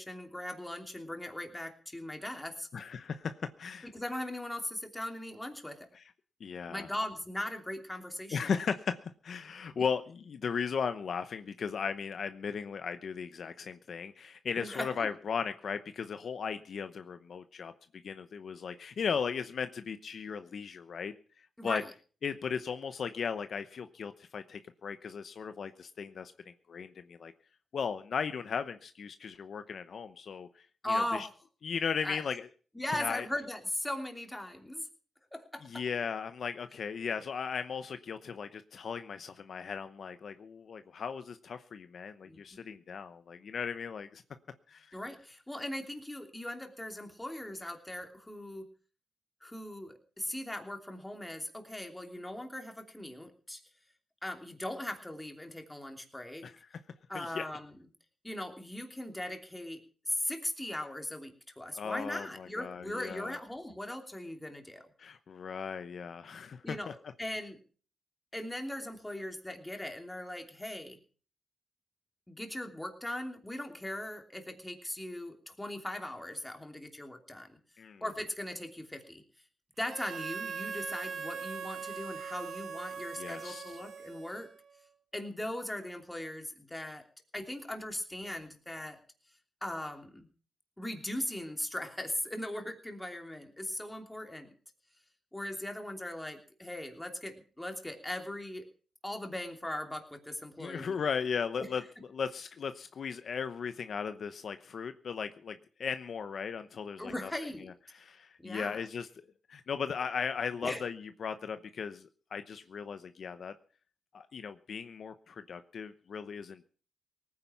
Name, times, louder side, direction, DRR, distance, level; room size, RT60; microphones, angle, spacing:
voice 1, 0.0-2.7 3.8-5.9 6.7-8.5 14.6-15.1 21.6-21.9 30.8-31.3 32.0-32.2 32.7-34.9 35.3-35.8 42.2-42.6 44.9-48.7 49.4-53.6 54.2-56.5 57.1-57.8 58.2-64.9 66.6-67.6 68.3-71.0 72.3-77.6 78.0-79.2 79.8-84.5 85.1-87.0 87.3-89.0 89.6-90.3 90.8-94.5 95.3-98.7 99.0-101.0 101.6-101.7 107.0-107.7 108.4-108.8 110.6-110.8, left 1 dB, 10° left, 4 dB, 3.0 m, -39 dB
voice 2, 2.7-3.9 5.9-6.0 6.4-6.9 8.3-17.7 18.0-21.8 22.2-26.3 26.7-27.3 27.7-31.3 31.6-32.5 32.9-33.3 35.6-44.2 44.7-45.0 56.4-56.8 57.1-57.4 61.8-63.4 65.0-66.9 77.8-78.0 83.2-83.6 100.6-101.8 102.1-107.3 107.6-109.1 109.5-113.5 114.1-116.7, left 6 dB, 60° left, 10 dB, 0.9 m, -37 dB
Harmonica, 79.8-84.7, right 6 dB, 70° right, 1.9 m, -41 dB
19.0 x 9.6 x 5.8 m, 0.40 s
cardioid pair, 90°, 0 cm